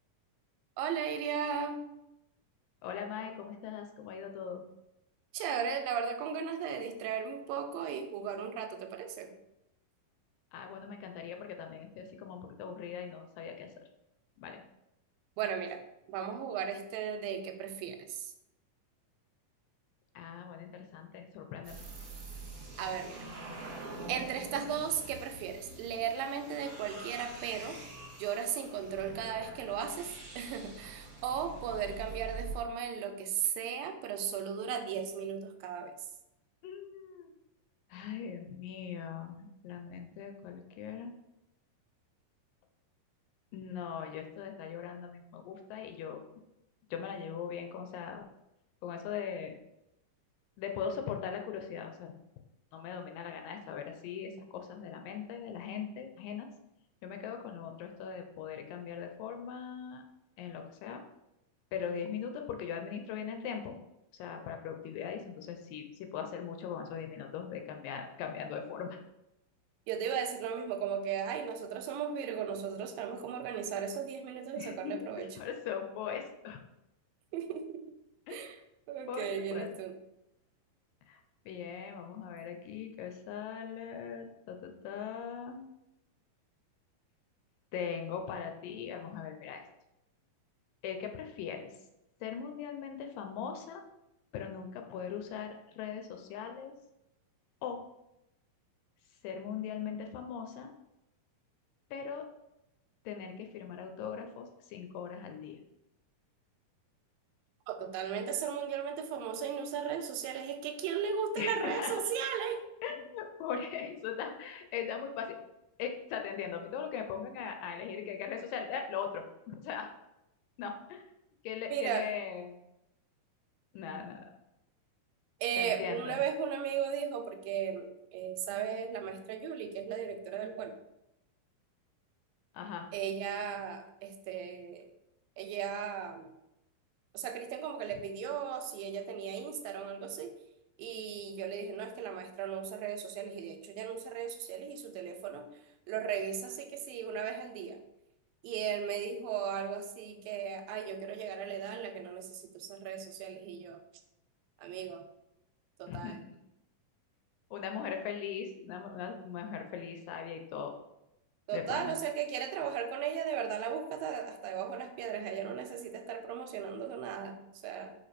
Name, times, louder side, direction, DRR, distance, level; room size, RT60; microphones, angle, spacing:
voice 1, 0.8-1.8 5.3-9.3 15.4-15.8 16.1-18.3 22.8-23.2 24.1-27.8 28.2-35.9 69.9-75.3 77.3-77.8 78.3-78.6 78.9-80.0 107.7-112.6 121.7-122.1 125.4-130.7 132.9-134.9 135.4-136.3 137.1-140.3 140.8-145.5 145.9-147.8 148.4-153.8 154.6-155.0 155.8-156.2 161.5-167.9, right 8 dB, 90° right, 7 dB, 2.4 m, -36 dB
voice 2, 2.8-4.6 10.5-13.7 14.4-14.6 20.2-21.9 36.6-37.3 37.9-41.1 43.5-46.2 46.9-48.3 48.8-49.6 50.6-52.1 52.7-56.5 57.0-60.0 60.4-61.0 61.7-63.8 64.2-69.0 74.6-76.6 78.3-78.4 79.1-79.7 81.1-81.2 81.5-85.6 87.7-89.7 90.8-91.7 92.2-93.8 94.3-96.7 97.6-97.8 99.2-100.7 101.9-102.3 103.1-105.6 111.4-112.0 112.8-115.4 115.8-119.9 120.6-121.0 121.4-122.6 123.7-124.3 125.6-126.2 132.5-132.9 137.9-138.0 155.9-156.4 157.5-160.7 161.5-162.0, left 7 dB, 85° left, 5 dB, 2.3 m, -40 dB
sound 1, 21.6-32.6, right 3 dB, 35° right, 1.5 m, -45 dB
5.0 x 4.5 x 4.1 m, 0.88 s
omnidirectional pair, 4.0 m